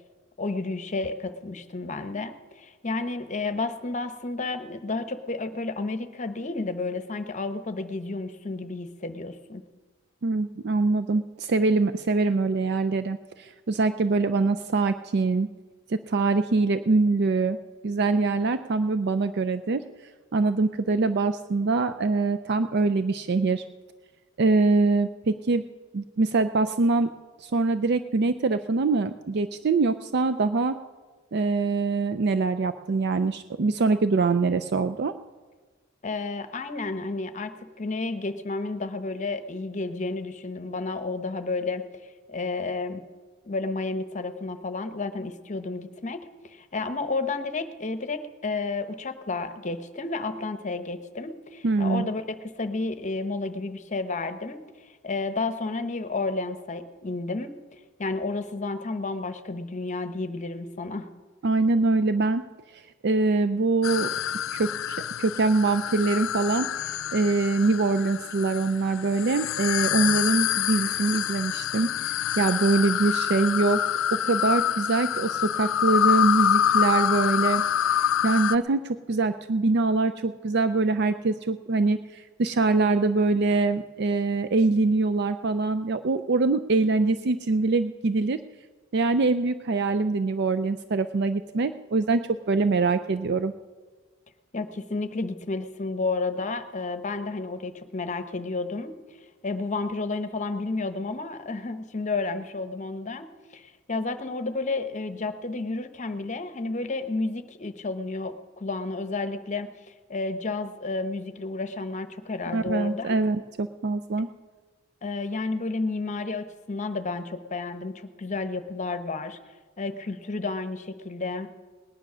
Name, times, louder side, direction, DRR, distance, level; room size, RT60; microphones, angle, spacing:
voice 1, 0.4-9.6 36.0-41.8 42.3-43.0 43.4-57.5 58.0-61.1 94.5-98.9 99.4-103.3 103.5-113.2 115.0-119.4 119.8-121.5, left 3 dB, 40° left, 10 dB, 0.9 m, -31 dB
voice 2, 10.2-15.5 15.9-17.6 17.8-19.8 20.3-23.6 24.4-25.6 25.9-27.1 27.4-30.8 31.3-35.1 51.6-52.1 61.4-62.4 63.0-64.1 64.5-66.7 67.1-71.9 72.4-73.8 74.2-77.6 78.2-88.4 88.9-92.2 92.5-93.5 112.5-114.3, right 3 dB, 55° right, 11 dB, 0.4 m, -24 dB
sound 1, 63.8-78.6, left 10 dB, 80° left, 0.4 m, -26 dB
19.0 x 10.0 x 6.1 m, 1.4 s
head